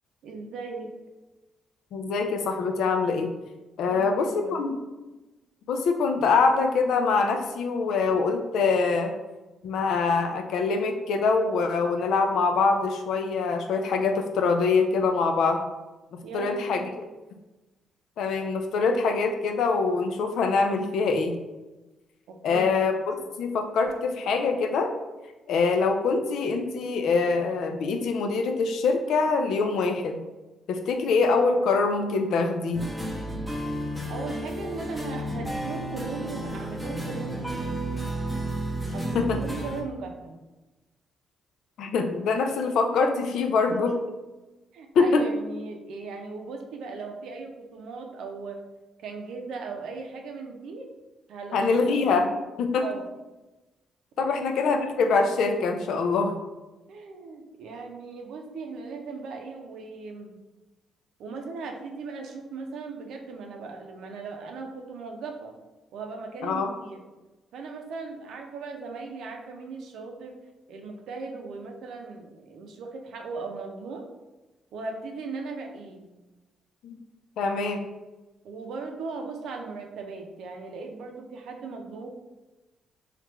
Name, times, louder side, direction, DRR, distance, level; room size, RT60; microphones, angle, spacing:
voice 1, 0.2-0.9 3.9-4.7 16.2-16.8 22.3-22.6 34.1-37.8 38.9-40.4 43.9-44.0 44.7-48.6 49.0-50.9 51.3-51.9 52.8-53.1 54.2-54.7 55.9-56.0 56.9-60.4 61.2-65.6 65.9-67.0 67.5-70.3 70.7-74.1 74.7-76.1 78.4-82.1, right 4 dB, 80° right, 3 dB, 0.5 m, -38 dB
voice 2, 1.9-3.3 3.8-4.8 5.7-9.1 9.6-15.7 16.1-16.9 18.2-21.4 22.4-24.9 25.5-30.2 30.7-32.9 39.1-39.4 41.8-43.9 45.0-45.3 51.5-52.3 52.6-52.8 54.2-56.3 66.4-66.7 76.8-76.9 77.4-77.9, left 4 dB, 75° left, 5 dB, 0.4 m, -24 dB
sound 1, 32.7-39.8, right 1 dB, ahead, 0.7 m, -32 dB
3.3 x 2.4 x 3.0 m, 1.1 s
cardioid pair, 90°, 0 cm